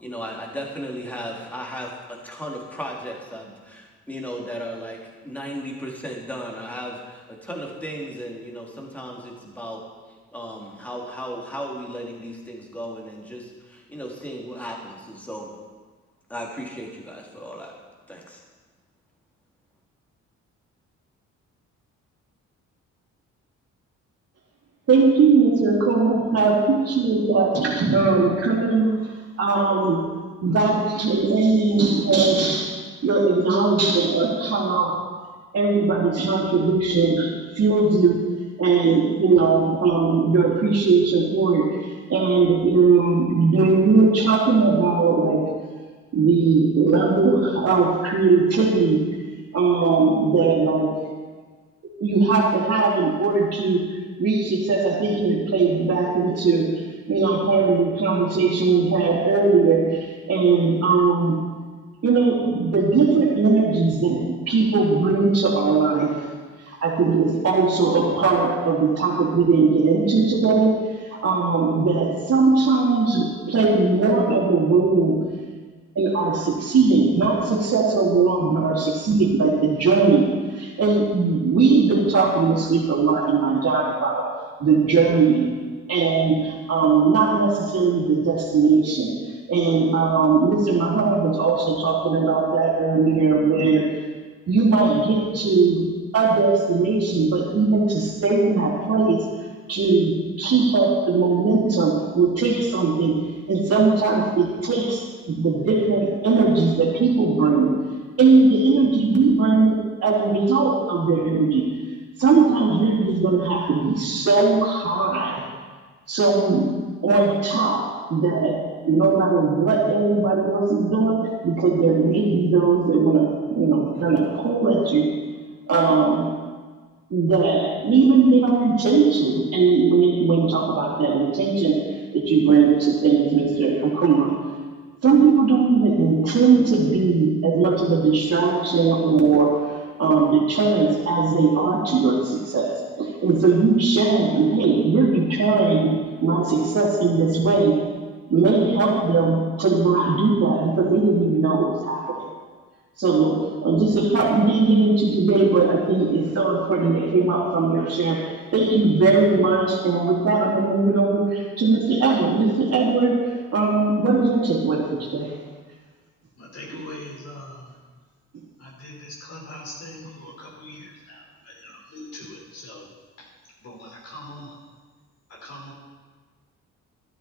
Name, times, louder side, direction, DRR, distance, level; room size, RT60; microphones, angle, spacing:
voice 1, 0.0-9.8 10.3-15.5 16.3-17.7 18.1-18.4, equal, 5° left, -2 dB, 3.0 m, -35 dB
voice 2, 24.9-28.9 29.4-30.0 30.4-32.7 33.0-35.0 35.5-38.3 38.6-45.5 46.1-49.1 49.5-51.0 52.0-53.9 54.2-56.8 57.1-61.4 62.0-66.3 66.7-70.8 71.2-75.2 76.0-80.3 80.6-85.5 85.9-89.1 89.5-94.0 94.5-99.2 99.7-107.8 108.2-111.6 112.2-115.5 116.1-116.7 117.0-125.1 125.7-126.3 127.1-131.8 132.1-134.4 135.0-139.7 140.0-147.8 148.3-152.3 153.0-165.3, right 4 dB, 55° right, -3 dB, 3.6 m, -19 dB
voice 3, 166.4-167.7 168.6-172.9 173.2-173.3 173.6-174.6 175.3-175.7, left 1 dB, 55° left, -2 dB, 5.1 m, -41 dB
14.0 x 12.5 x 4.4 m, 1.4 s
cardioid pair, 90°, 30 cm